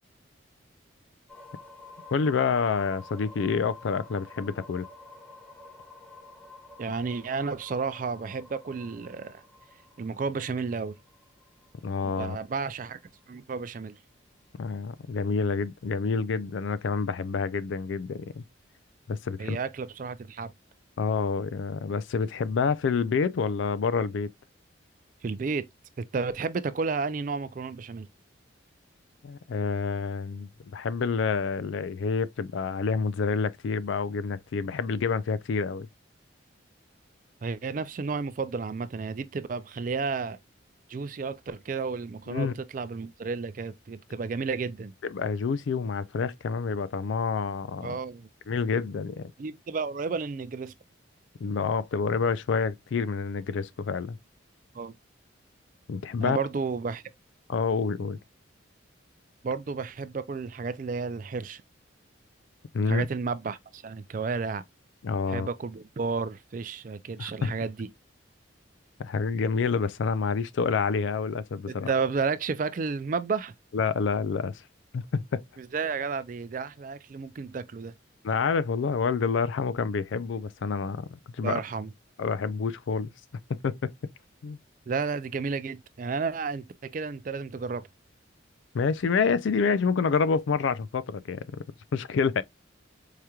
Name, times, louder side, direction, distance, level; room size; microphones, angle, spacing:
sound 1, 1.3-13.1, left 2 dB, 5° left, 0.7 m, -50 dB
voice 1, 2.1-4.9 11.8-12.4 14.6-18.4 19.1-19.6 21.0-24.3 29.2-35.9 42.3-42.5 45.0-48.0 48.5-49.3 51.4-54.2 55.9-56.4 57.5-58.2 62.7-63.1 65.0-65.5 67.2-67.5 69.0-71.9 73.7-74.6 74.9-75.4 78.2-81.1 81.3-81.6 82.2-83.1 83.5-83.9 84.4-84.6 88.7-91.6 91.9-92.4, left 5 dB, 70° left, 0.4 m, -28 dB
voice 2, 6.8-9.4 10.0-11.0 12.0-13.0 13.3-14.0 19.4-20.5 25.2-25.7 26.0-28.1 37.4-40.4 40.9-44.9 47.8-48.3 49.4-50.7 54.7-54.9 56.2-57.0 59.4-61.6 62.9-64.6 65.3-67.9 71.7-73.5 75.6-77.9 81.4-81.9 84.9-87.9, right 4 dB, 40° right, 0.3 m, -32 dB
4.9 x 2.9 x 2.2 m
head